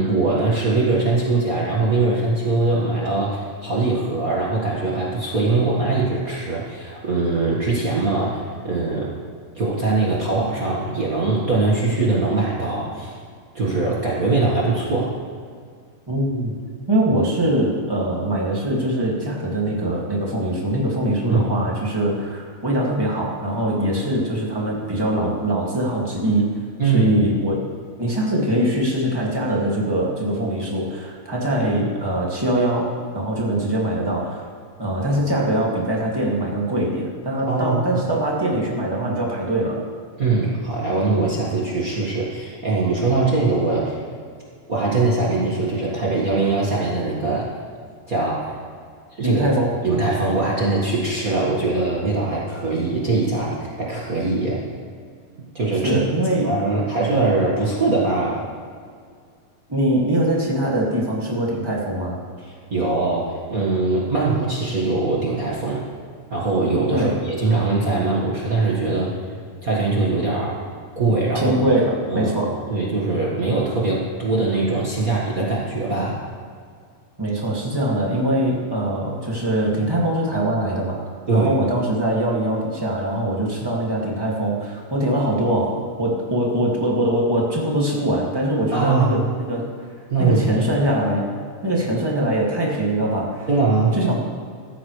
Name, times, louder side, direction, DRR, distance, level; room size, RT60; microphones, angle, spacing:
voice 1, 0.0-9.1 9.6-13.1 13.5-15.1 21.3-21.4 26.8-27.1 31.8-31.9 37.5-38.0 40.2-44.0 44.7-47.5 48.1-48.6 49.1-49.5 49.8-54.6 55.5-56.0 56.4-58.5 62.7-65.9 66.3-69.1 69.6-70.6 71.0-71.5 72.1-76.2 81.3-81.5 88.7-89.2 90.1-90.5 93.5-94.0, right 3 dB, 35° right, -5 dB, 1.7 m, -22 dB
voice 2, 16.1-16.6 16.9-26.5 26.8-27.6 28.0-34.5 34.8-39.8 49.2-49.8 55.8-56.5 59.7-62.2 66.9-67.2 71.3-72.6 77.2-81.0 81.3-89.7 90.2-91.3 91.6-93.5 93.9-94.1, right 1 dB, 10° right, -3 dB, 1.7 m, -22 dB
15.5 x 13.5 x 3.2 m, 2.1 s
omnidirectional pair, 3.3 m